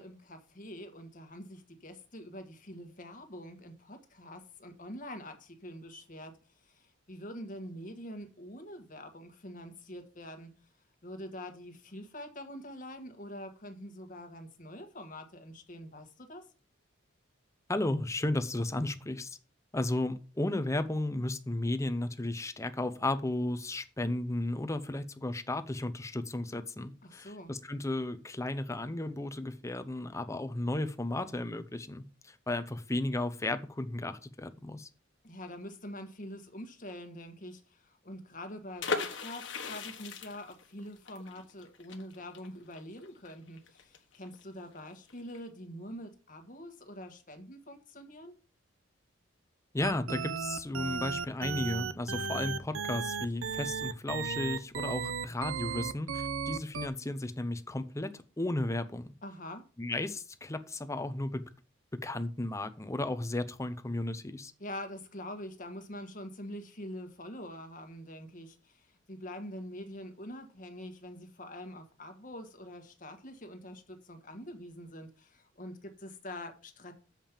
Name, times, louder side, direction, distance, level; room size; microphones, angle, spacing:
voice 1, 0.0-6.3 6.6-10.5 11.0-16.4 27.0-27.5 35.2-48.3 59.2-59.6 64.6-76.9, left 1 dB, 40° left, 1.4 m, -45 dB
voice 2, 17.7-19.4 19.7-34.9 49.7-58.1 58.4-59.1 59.8-61.4 61.9-64.5, left 2 dB, 15° left, 0.7 m, -34 dB
sound 1, 38.8-44.4 44.7-44.8 45.1-45.4, left 4 dB, 60° left, 1.3 m, -38 dB
sound 2, 49.8-56.9, right 6 dB, 85° right, 0.7 m, -35 dB
7.4 x 5.2 x 7.3 m
head